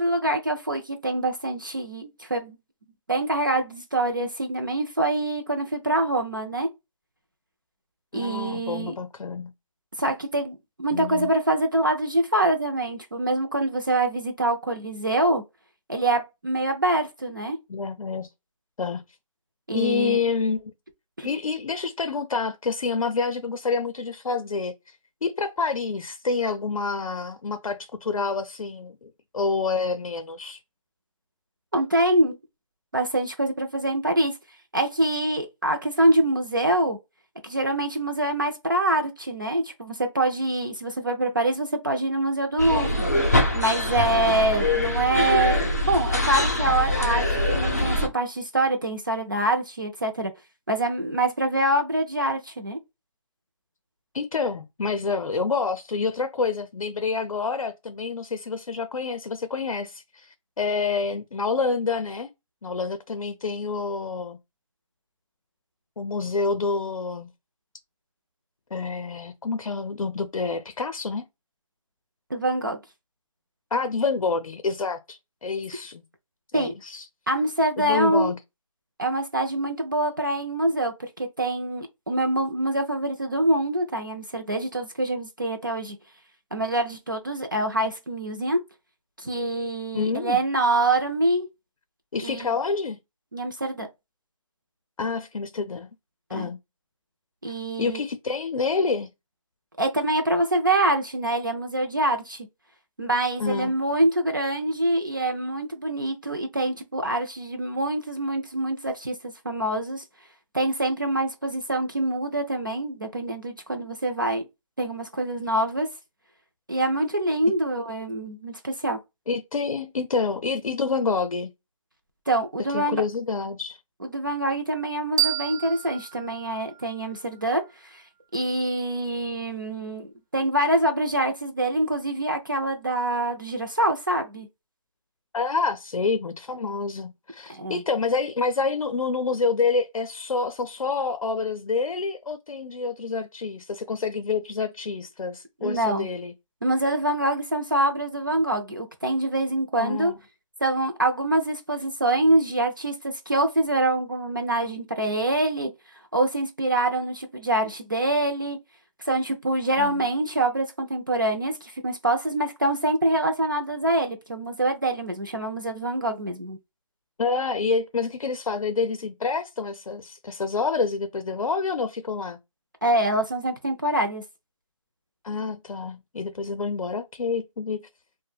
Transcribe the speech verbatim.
O lugar que eu fui que tem bastante que foi bem carregado de história, assim, também foi quando eu fui pra Roma, né. Ah, Roma, E bacana. só que tem muita coisa Uhum. pra fazer do lado de fora também, tipo, mesmo quando você vai visitar o Coliseu, ele é meio aberto, né. Tá. E E e e deixa eu te perguntar, porque, assim, é uma viagem que eu gostaria muito de fazer. E para Paris, tem alguma uma parte cultural, assim, ou é menos? não tem bastante coisa pra fazer em Paris. É que a questão de museu, é que geralmente museu é mais pra arte, né, tipo, você pode ir se você for pra Paris, você pode ir no Museu do Louvre, mas, é não é bom, é claro que a or a arte também tem essa parte de história, tem história da arte e etcétera, mas é mais pra ver a obra de arte, né. Então, mas eu eu gosto. E outra coisa, lembrei agora também, não sei se você já conhece, se você conhece, eh, na Holanda, né, na Holanda que também tem o o museu do, eh, como que é o do do eh, Picasso, né? Do Van Gogh. Ah, de Van Gogh, exato, é isso, é Sim, isso, o Amsterdã é Van um Gogh. é uma cidade muito boa pra ir em museu, porque tem o meu mu museu favorito do mundo tá em Amsterdã, de todos que eu já visitei até hoje, é o melhor de todos, é o Rijksmuseum, que ele é Hum. enorme E fica e onde? em Amsterdã. Ah, fica em Amsterdã. É. Hã. E o que E que tem nele? É, também é pra você ver arte, né, ele é museu de arte, mas ele é Hã. muito grande e é muito bonito e tem, tipo, arte de muitos, muitos, muitos artistas famosos. Tem sempre uma exposição que muda também, dependendo de quando você vai, tem umas coisas novas, e é muito E lindo, é muito especial. E tem então, e e do Van Gogh? Então, o Eu do tenho Van Go curiosidade. o do Van Gogh também é um museu bem interessante, também, eh, tem em Amsterdã, e tem várias obras de artes dele, inclusive aquela da do girassol, sabe? Ah, sei, muito famosa. É. Então, mas aí mas aí no no no museu dele é só são só obras dele ou tem de outros artistas? Você consegue ver outros artistas, ou é só Não, dele? no museu do Van Gogh são só obras do Van Gogh, o que tem de vez em quando, Ah. são algumas exposições de artistas que ou fizeram alguma homenagem pra ele, ou se inspiraram no tipo de arte dele, que são, tipo, Hum. geralmente obras contemporâneas que ficam expostas, mas que estão sempre relacionadas a ele, porque o museu é dele mesmo, chama Museu do Van Gogh mesmo. Ah, e aí mas o que que eles fazem? Daí eles emprestam essas essas obras e depois devolvem ou não, ficam lá? É, elas são sempre temporárias. Ah, tá, e depois eu vou embora, ok, entendi.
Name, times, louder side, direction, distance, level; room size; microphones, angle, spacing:
voice 1, 0.0-2.6 3.1-6.7 8.1-8.9 10.0-15.4 15.9-17.6 19.7-20.2 21.2-21.3 31.7-32.4 32.9-34.3 34.7-37.0 37.4-43.0 43.5-50.3 50.7-52.8 72.3-72.8 76.5-76.7 77.3-78.3 79.0-86.0 86.5-88.6 89.2-91.5 92.2-92.6 93.3-93.9 96.3-96.5 97.4-98.0 99.8-102.5 103.0-110.0 110.5-114.4 114.8-115.9 116.7-119.0 122.3-123.0 124.0-128.0 128.3-134.5 137.5-137.8 145.6-146.1 146.6-150.1 150.6-155.7 156.1-158.6 159.0-166.6 172.8-174.2, right 1 dB, 40° right, 0.4 m, -25 dB
voice 2, 8.1-9.5 10.9-11.3 17.7-18.3 18.8-19.0 19.7-20.7 21.2-30.6 54.1-62.3 62.6-64.4 66.0-67.3 68.7-71.2 73.7-76.0 76.5-77.1 77.8-78.4 89.9-90.4 92.1-93.0 95.0-95.9 96.3-96.6 97.8-99.1 103.4-103.7 119.3-121.5 122.7-123.8 135.3-146.3 149.8-150.2 159.8-160.1 167.2-172.4 175.2-177.8, left 4 dB, 80° left, 0.5 m, -28 dB
sound 1, 42.6-48.1, left 1 dB, 30° left, 0.5 m, -23 dB
sound 2, 125.2-128.0, right 11 dB, 70° right, 0.9 m, -31 dB
2.5 x 2.1 x 3.2 m
figure-of-eight pair, 175°, 17 cm